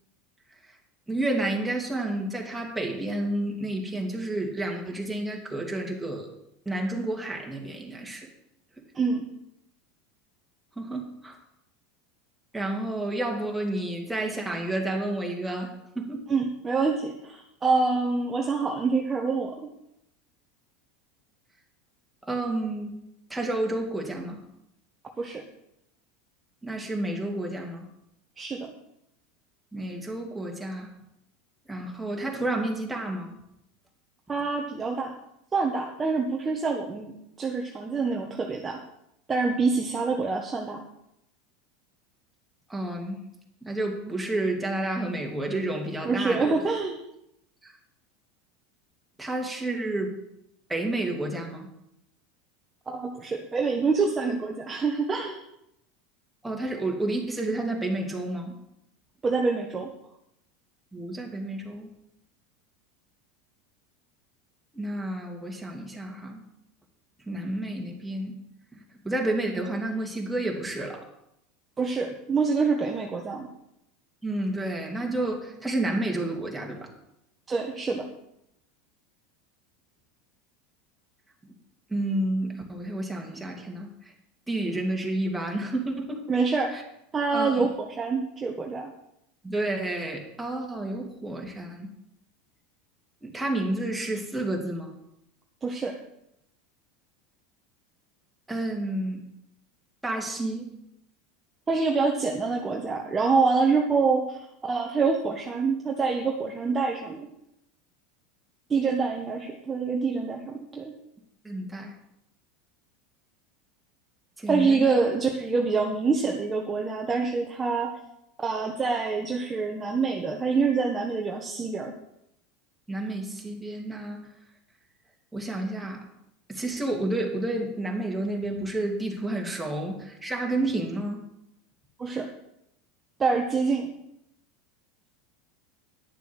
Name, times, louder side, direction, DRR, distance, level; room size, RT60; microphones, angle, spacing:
voice 1, 1.1-6.3 6.7-8.3 10.8-11.4 12.5-16.2 22.2-23.0 23.3-24.4 26.6-27.9 29.7-30.9 31.7-33.3 42.7-43.2 43.6-46.5 47.6-47.7 49.2-50.1 50.7-51.7 56.4-58.5 60.9-61.9 64.7-66.4 67.3-68.4 69.0-71.0 74.2-76.9 81.4-81.5 81.9-83.9 84.5-86.2 86.7-86.8 87.3-87.7 89.4-91.9 93.2-94.9 98.5-99.2 100.0-100.7 111.4-111.9 114.4-114.9 122.9-124.3 125.3-126.0 126.5-131.2, right 1 dB, 5° right, 0 dB, 2.5 m, -30 dB
voice 2, 8.9-9.3 16.3-19.7 25.2-25.4 28.4-28.7 34.3-35.1 35.5-38.8 39.3-40.8 46.1-47.0 52.9-55.4 59.2-59.9 71.8-73.5 77.5-78.0 86.3-86.7 87.1-88.9 95.6-95.9 101.7-107.3 108.7-110.9 114.5-117.9 118.4-121.9 132.0-132.3 133.2-133.9, right 4 dB, 20° right, 1 dB, 1.3 m, -26 dB
10.5 x 7.0 x 6.3 m, 0.82 s
hypercardioid pair, 105°, 0 cm